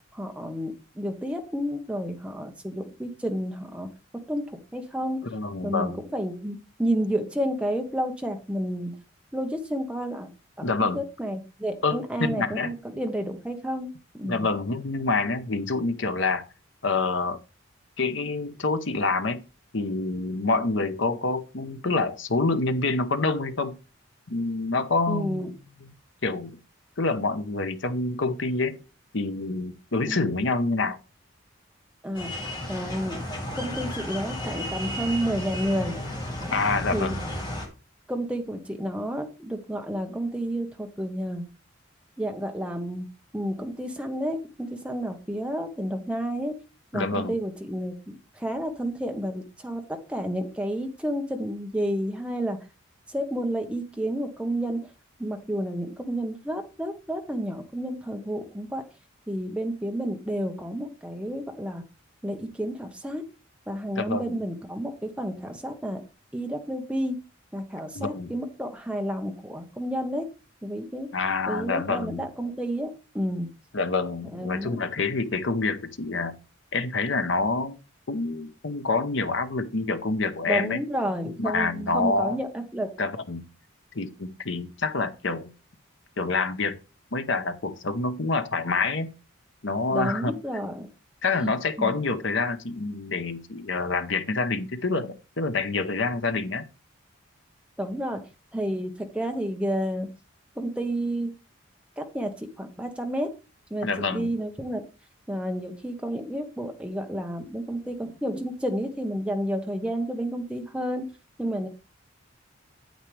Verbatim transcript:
họ điều tiết, rồi họ sử dụng quy trình họ có tuân thủ hay không. Ừ, rồi vâng. Mình cũng phải nhìn dựa trên cái flow chart mình logic xem coi là ở dạ vâng. Bước này dạy ừ, A này có, có điền đầy đủ hay không. Ừ. Dạ vâng, nhưng, nhưng mà nhé, ví dụ như kiểu là uh, cái, cái chỗ chị làm ấy thì mọi người có có tức là số lượng nhân viên nó có đông hay không, nó có ừ. kiểu tức là mọi người trong công ty ấy thì đối xử với nhau như nào? À, công ty chị đó khoảng tầm hơn mười nghìn người. À dạ vâng. Công ty của chị nó được gọi là công ty thuộc về nhà dạng gọi là công ty xanh đấy, công ty xanh ở phía tỉnh Đồng Nai ấy. Và dạ công vâng. ty của chị khá là thân thiện và cho tất cả những cái chương trình gì hay là sếp muốn lấy ý kiến của công nhân, mặc dù là những công nhân rất rất rất là nhỏ, công nhân thời vụ cũng vậy, thì bên phía mình đều có một cái gọi là lấy ý kiến khảo sát, và hàng năm bên mình có một cái phần khảo sát là E W P, là khảo sát vâng. cái mức độ hài lòng của công nhân đấy với cái à, với dạ vâng. lãnh đạo công ty ấy. Ừ. Dạ vâng, nói chung là thế thì cái công việc của chị là em thấy là nó cũng không có nhiều áp lực như kiểu công việc của đúng em ấy. Đúng rồi, mà không, nó không có nhiều áp lực. Dạ vâng. Thì thì chắc là kiểu kiểu làm việc với cả là cuộc sống nó cũng là thoải mái ấy. Nó đúng rồi. Chắc là nó sẽ có nhiều thời gian chị để chị làm việc với gia đình, thì tức là tức là dành nhiều thời gian với gia đình á. Đúng rồi, thì thật ra thì uh, công ty cách nhà chị khoảng ba trăm mét, và dạ chị vâng. đi nói chung là uh, nhiều khi có những cái buổi gọi là bên công ty có nhiều chương trình ấy, thì mình dành nhiều thời gian cho bên công ty hơn, nhưng mà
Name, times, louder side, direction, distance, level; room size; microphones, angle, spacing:
voice 1, 0.1-3.9 4.3-5.2 5.6-8.9 9.3-10.3 10.6-13.9 14.1-14.5 25.1-25.5 30.1-30.4 32.0-32.4 32.7-33.2 33.6-36.0 36.9-37.2 38.1-41.5 42.2-43.1 43.3-46.6 46.9-52.6 53.1-54.9 55.2-58.8 59.3-61.8 62.2-63.2 63.7-66.0 66.3-67.2 67.5-70.3 70.6-71.1 71.5-73.5 74.2-74.8 80.5-82.9 89.9-90.9 91.4-91.5 91.8-91.9 97.8-98.2 98.5-100.1 100.5-101.3 102.0-103.3 103.7-104.8 105.3-111.1 111.4-111.7, equal, 5° right, 1.1 m, -30 dB
voice 2, 5.2-6.0 10.6-11.0 11.8-12.7 14.2-16.5 16.8-17.4 18.0-19.4 19.7-23.8 24.3-25.5 25.8-25.9 26.2-26.5 27.0-28.8 29.1-31.0 36.5-37.2 46.9-47.4 64.0-64.4 67.9-68.3 71.1-72.2 73.7-76.3 76.7-80.8 81.2-82.4 83.0-83.4 83.9-85.5 86.2-86.8 87.1-89.1 89.6-90.3 91.2-96.7 103.8-104.3, left 3 dB, 60° left, 0.9 m, -27 dB
sound 1, 32.1-37.7, left 1 dB, 20° left, 2.2 m, -33 dB
9.1 x 8.2 x 3.3 m
head